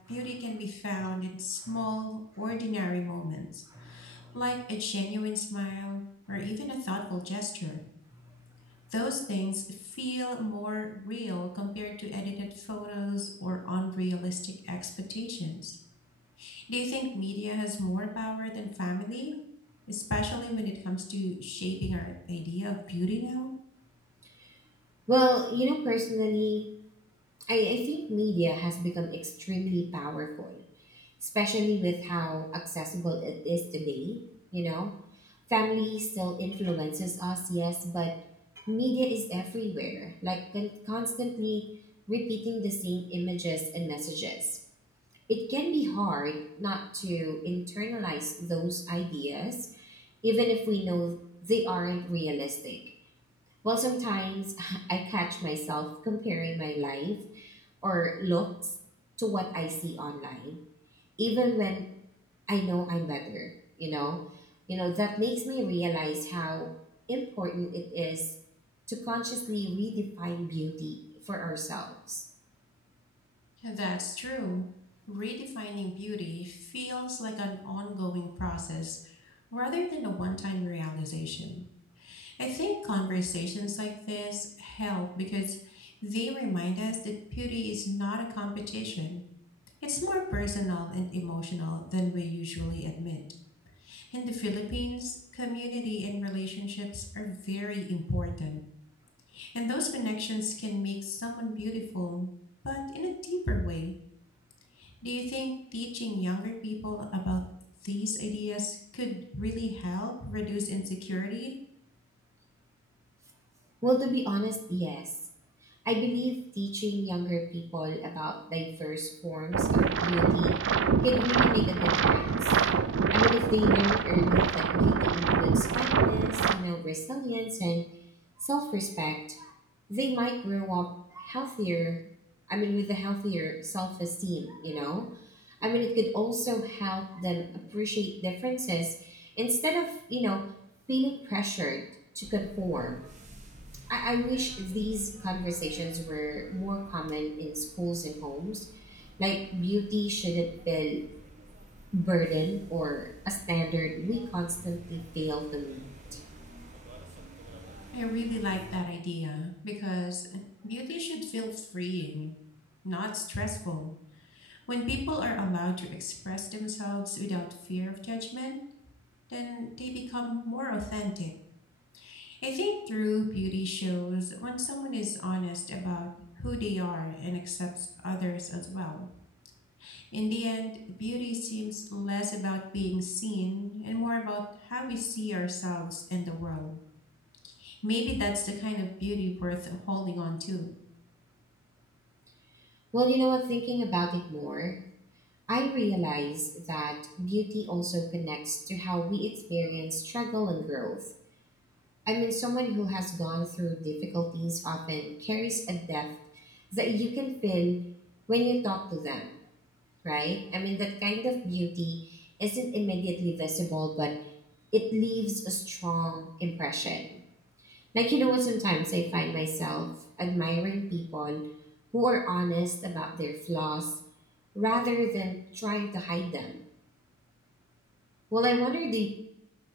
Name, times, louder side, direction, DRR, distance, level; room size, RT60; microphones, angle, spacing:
voice 1, 0.1-6.0 6.3-7.8 8.9-15.8 16.4-19.4 19.9-23.5 73.6-74.7 75.1-81.6 82.0-89.2 89.8-93.2 93.8-98.6 99.3-102.3 102.6-103.9 104.8-107.4 107.8-111.5 157.9-162.3 162.8-163.9 164.3-168.6 169.3-171.3 171.9-176.1 176.4-179.1 179.8-180.7 181.0-186.8 187.4-190.7, left 1 dB, 70° left, 4 dB, 2.0 m, -34 dB
voice 2, 3.8-4.4 8.2-8.6 24.4-24.5 25.1-26.7 27.5-30.6 30.9-31.1 31.3-34.2 34.5-34.9 35.5-38.1 38.6-41.6 42.1-44.5 45.3-51.2 51.4-52.8 53.6-58.5 59.2-60.6 61.2-61.9 62.5-63.5 63.8-64.2 64.7-66.7 67.1-68.2 68.9-71.0 71.3-72.2 113.8-115.0 115.8-120.6 121.0-122.5 123.1-127.8 128.4-129.5 129.9-132.0 132.5-135.1 135.6-140.4 140.9-141.8 142.1-143.0 143.9-151.0 151.9-155.8 156.1-156.2 192.9-194.8 195.5-201.0 202.1-206.1 206.3-207.8 208.3-209.4 210.0-214.3 214.7-217.2 217.6-219.9 220.2-221.5 221.9-223.9 224.5-226.7 228.3-229.1, equal, 15° right, 4 dB, 1.1 m, -31 dB
sound 1, 119.5-126.6, right 6 dB, 60° right, 0.4 m, -25 dB
Noisy street, 142.2-158.8, right 1 dB, 35° right, 1.3 m, -49 dB
11.5 x 4.1 x 6.4 m, 0.76 s
head